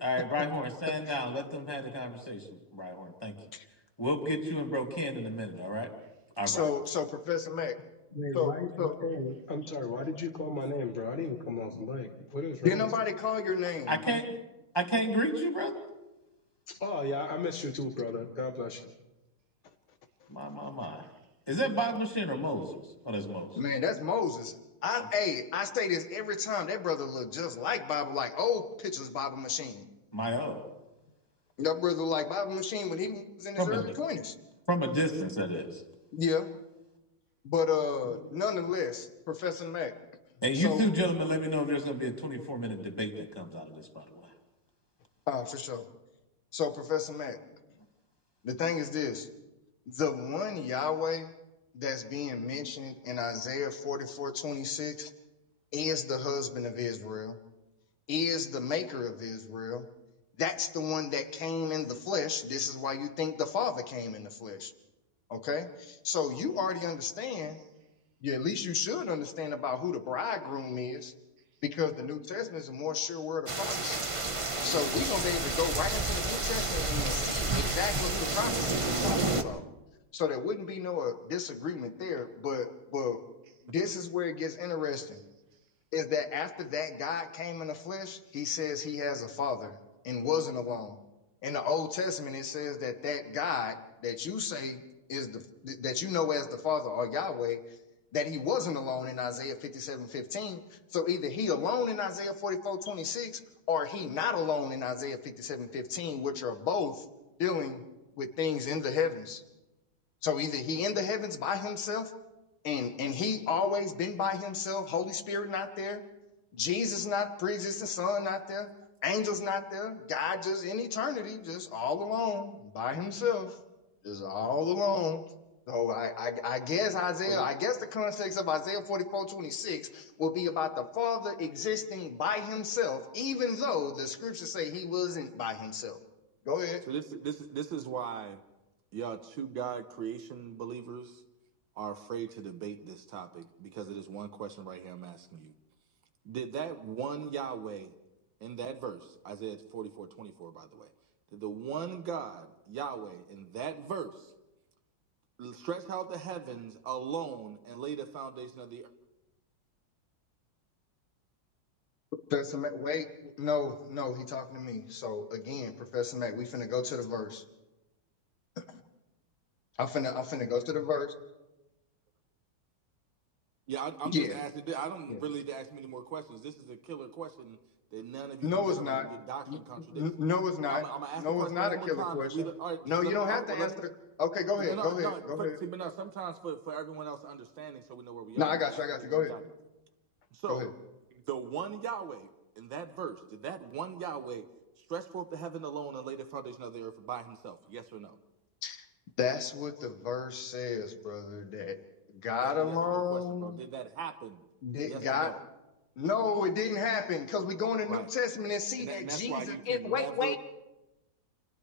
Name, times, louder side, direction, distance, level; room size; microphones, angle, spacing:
voice 1, 0.0-2.5 2.7-3.3 4.0-5.9 6.4-6.6 13.9-14.3 14.7-15.8 20.3-21.1 21.5-22.8 23.0-23.6 24.9-25.1 30.1-30.6 33.6-33.8 34.7-35.8 38.0-38.2 40.4-44.3, equal, 10° left, 1.9 m, -31 dB
voice 2, 6.5-7.8 8.3-8.9 12.6-14.2 23.6-29.9 31.6-34.4 36.1-36.5 37.4-40.0 40.5-40.9 45.3-45.9 46.5-47.4 48.4-49.3 49.9-51.3 51.7-55.1 55.7-57.4 58.1-59.9 60.4-64.7 65.3-67.6 68.2-71.1 71.6-74.1 74.6-79.6 80.1-83.2 83.6-85.2 85.9-89.8 90.0-91.0 91.4-94.8 95.1-97.6 98.1-100.6 100.9-103.4 103.7-107.1 107.4-107.8 108.2-109.4 110.2-112.1 112.6-116.0 116.5-118.7 119.0-123.6 124.0-125.2 125.7-136.0 136.5-136.8 162.3-167.4 169.8-171.1 174.1-174.4 175.1-175.2 178.4-179.1 179.5-179.6 179.9-180.8 181.2-182.5 182.9-183.7 184.2-185.6 188.4-189.4 190.5-190.7 198.6-198.9 199.2-201.8 202.1-203.6 204.6-205.3 206.0-210.4, left 6 dB, 85° left, 2.1 m, -32 dB
voice 3, 8.1-12.8 16.7-18.9, left 3 dB, 30° left, 1.1 m, -35 dB
sound 1, 73.5-79.4, right 3 dB, 25° right, 0.6 m, -30 dB
voice 4, 136.9-138.4 138.9-141.2 141.8-145.5 146.2-147.9 148.4-150.9 151.3-154.3 155.4-158.9 173.7-177.6 177.9-180.0 180.7-183.8 184.6-189.4 190.3-190.7 191.1-192.3 192.6-194.5 194.8-198.2 202.4-204.4 204.8-205.4 207.9-208.1 208.8-210.4, right 7 dB, 70° right, 1.6 m, -39 dB
29.0 x 27.0 x 3.3 m
omnidirectional pair, 2.2 m